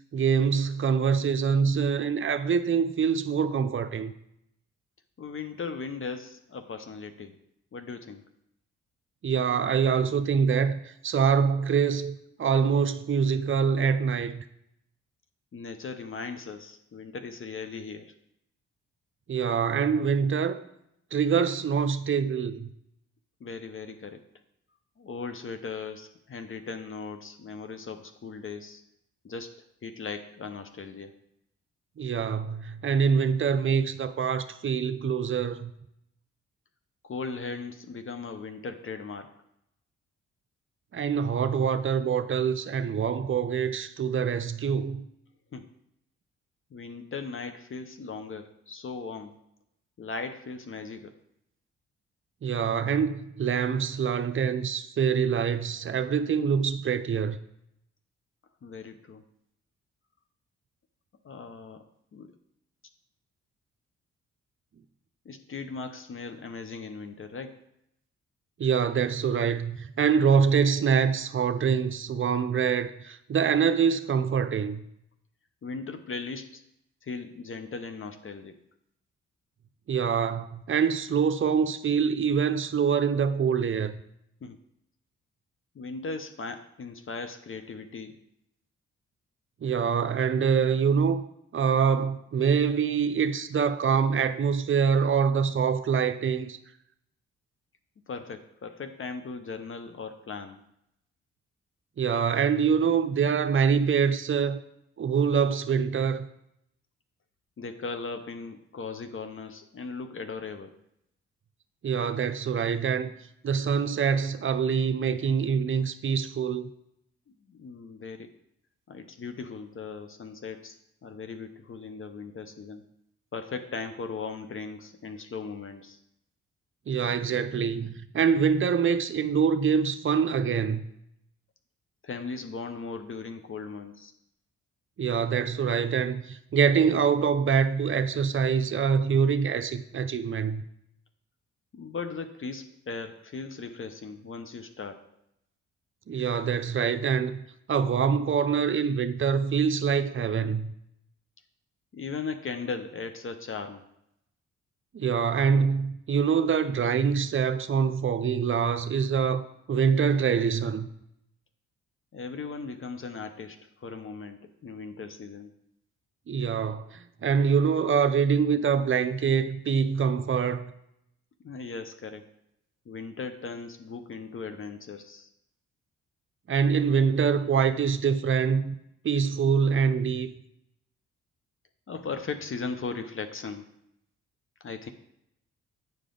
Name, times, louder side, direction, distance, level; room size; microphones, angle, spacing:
voice 1, 0.1-4.1 9.2-14.4 19.3-20.6 21.1-22.7 32.0-35.7 40.9-45.0 52.4-57.4 68.6-74.8 79.9-83.9 89.6-91.3 91.5-96.6 102.0-104.6 105.0-106.3 111.8-113.1 113.4-116.7 126.9-130.8 135.0-140.6 146.1-147.4 147.7-150.7 154.9-160.9 166.3-170.7 176.5-178.7 179.0-180.3, right 6 dB, 40° right, 0.6 m, -25 dB
voice 2, 5.2-7.4 7.7-8.2 15.5-18.1 23.4-24.2 25.0-28.8 29.2-31.1 37.0-39.3 45.5-45.7 46.7-49.4 50.0-51.1 58.6-59.2 61.2-61.8 62.1-62.3 65.2-67.6 75.6-76.6 77.0-78.6 84.4-84.6 85.7-88.2 98.1-100.6 107.6-110.8 117.5-118.3 118.9-120.8 121.0-122.9 123.3-126.0 132.0-134.1 141.7-145.0 151.9-153.9 162.1-165.5 171.4-172.3 172.9-175.3 181.9-183.7 184.6-184.9, left 4 dB, 40° left, 0.7 m, -38 dB
9.1 x 4.9 x 3.8 m
hypercardioid pair, 45°, 33 cm